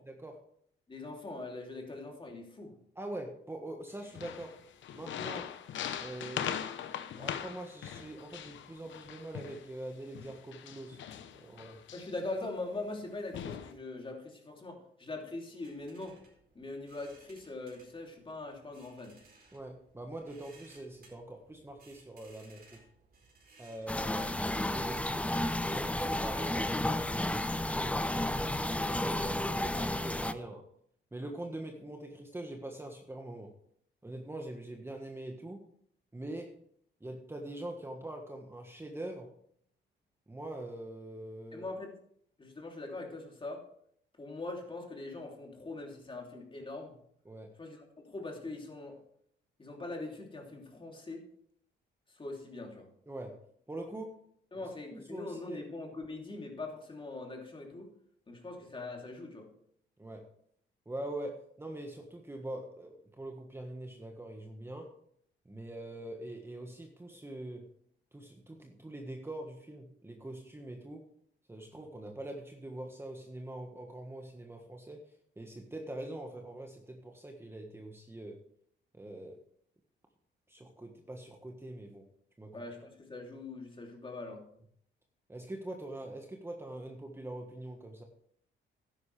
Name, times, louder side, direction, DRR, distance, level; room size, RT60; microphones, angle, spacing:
voice 1, 0.1-0.4 2.9-4.6 4.9-5.5 6.0-6.6 7.2-11.0 11.4-11.8 19.5-22.8 23.6-24.3 24.7-25.1 25.6-30.6 31.1-33.5 34.0-35.6 36.1-36.5 37.0-39.3 40.3-41.7 47.2-47.5 53.1-53.4 53.7-54.2 54.5-55.7 60.0-60.3 60.8-64.9 65.4-67.7 68.1-71.0 71.5-75.0 75.4-78.4 78.9-79.4 80.5-82.0 82.4-82.6 85.3-88.0, right 1 dB, 10° right, 2 dB, 1.4 m, -43 dB
voice 2, 0.9-2.7 11.9-16.2 16.5-19.2 41.5-42.0 42.4-43.6 44.2-46.9 47.6-49.0 49.6-51.3 52.1-52.9 54.5-57.9 58.3-59.5 82.5-84.4, left 2 dB, 25° left, 1 dB, 3.0 m, -42 dB
sound 1, 4.1-9.6 10.1-12.3 12.9-13.0 13.3-13.7, left 9 dB, 70° left, 1.0 m, -40 dB
sound 2, 15.6-27.9, right 3 dB, 50° right, 4.2 m, -62 dB
sound 3, 23.9-30.3, left 1 dB, 5° left, 0.6 m, -32 dB
12.5 x 10.0 x 3.4 m, 0.67 s
cardioid pair, 90°, 20 cm